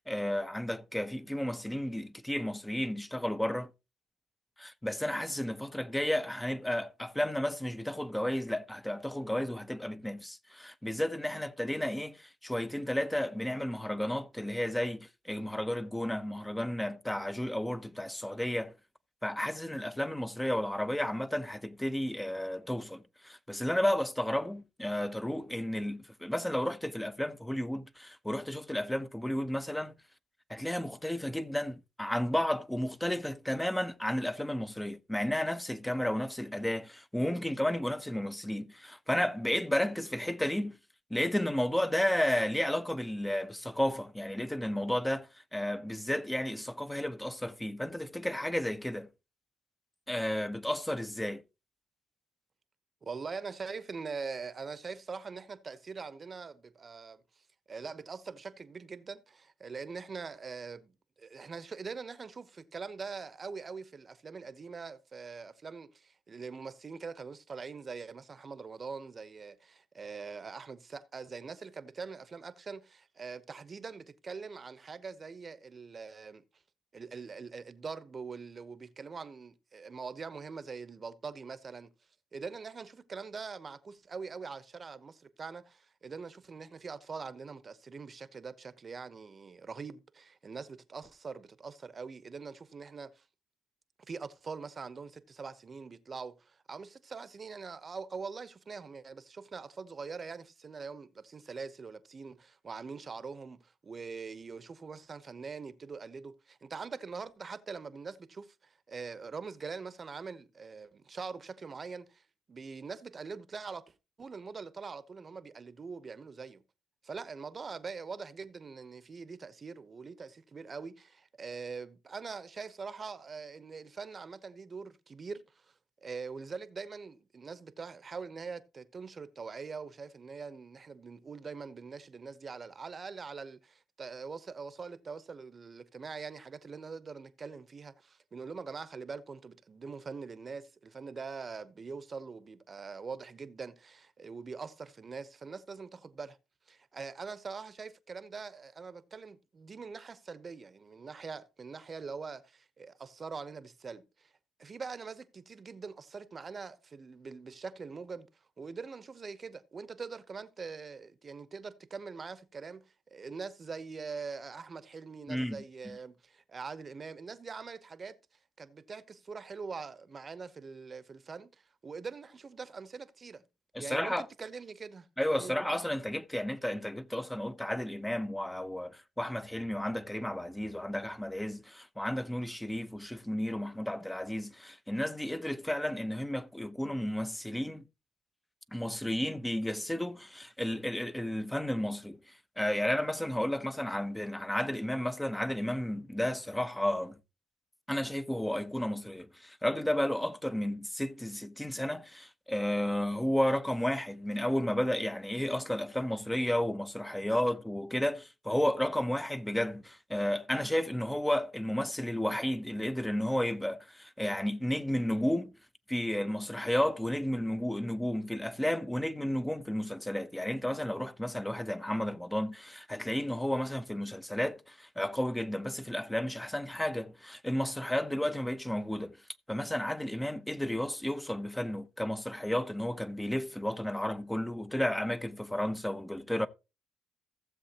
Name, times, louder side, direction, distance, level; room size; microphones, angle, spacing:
voice 1, 0.1-3.7 4.6-18.7 19.2-30.0 30.5-40.8 41.1-49.1 50.1-51.4 165.3-166.0 173.7-174.3 175.2-187.8 188.7-197.2 197.9-215.5 215.9-229.2 229.5-236.5, left 1 dB, 5° left, 0.7 m, -32 dB
voice 2, 53.0-57.2 57.7-76.4 76.9-81.9 82.3-93.2 94.1-112.2 112.5-116.6 117.0-125.4 126.0-146.4 146.7-154.3 154.6-158.3 158.6-168.2 168.6-171.5 171.8-173.4 173.8-175.1 175.4-175.6, right 5 dB, 40° right, 1.0 m, -43 dB
16.0 x 7.5 x 2.9 m
cardioid pair, 90°, 0 cm